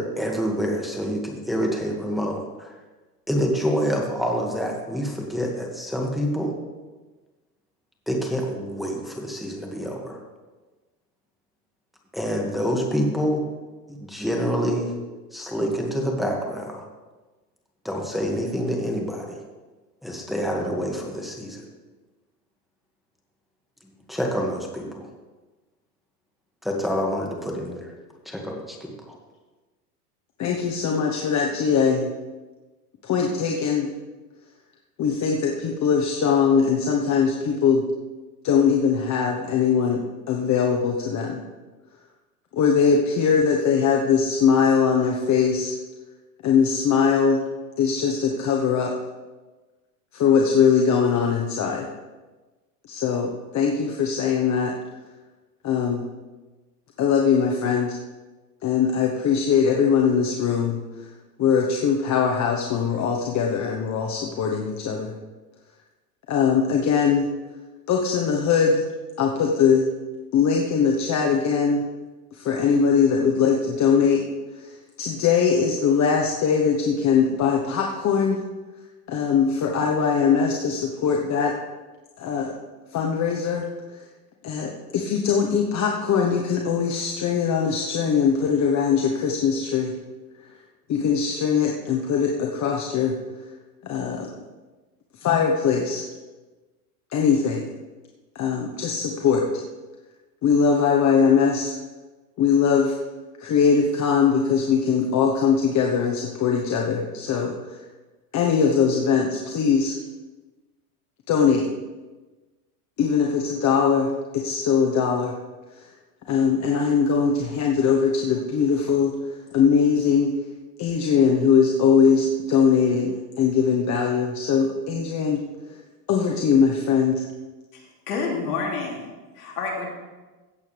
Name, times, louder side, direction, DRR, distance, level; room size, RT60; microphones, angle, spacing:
voice 1, 0.0-2.7 3.3-6.5 8.1-10.2 12.1-13.4 13.9-14.9 15.3-16.8 17.8-19.4 20.0-21.7 24.1-25.1 26.6-27.9 28.3-28.9, equal, ahead, -1 dB, 2.1 m, -27 dB
voice 2, 30.4-32.1 33.0-33.9 35.0-37.8 38.4-40.0 40.3-41.4 42.5-45.7 46.4-47.4 47.8-48.9 50.1-51.9 52.9-54.7 55.6-56.1 57.0-58.0 58.6-60.8 61.4-65.1 66.3-67.3 67.9-68.9 69.2-69.9 70.3-71.8 72.3-74.2 74.6-74.7 75.0-78.4 79.1-81.5 82.2-82.5 82.9-83.6 84.4-89.9 90.9-93.1 93.8-94.3 95.2-96.0 97.1-97.6 98.3-99.4 100.4-101.8 102.4-102.9 103.4-107.8 108.3-109.9 111.3-111.6 113.0-115.3 115.7-115.8 116.3-119.2 119.5-120.3 120.8-125.4 126.1-127.2, left 6 dB, 35° left, 1 dB, 1.2 m, -21 dB
voice 3, 127.7-129.0 129.3-129.9, left 4 dB, 75° left, 0 dB, 3.0 m, -29 dB
16.5 x 8.2 x 3.5 m, 1.2 s
hypercardioid pair, 95°, 48 cm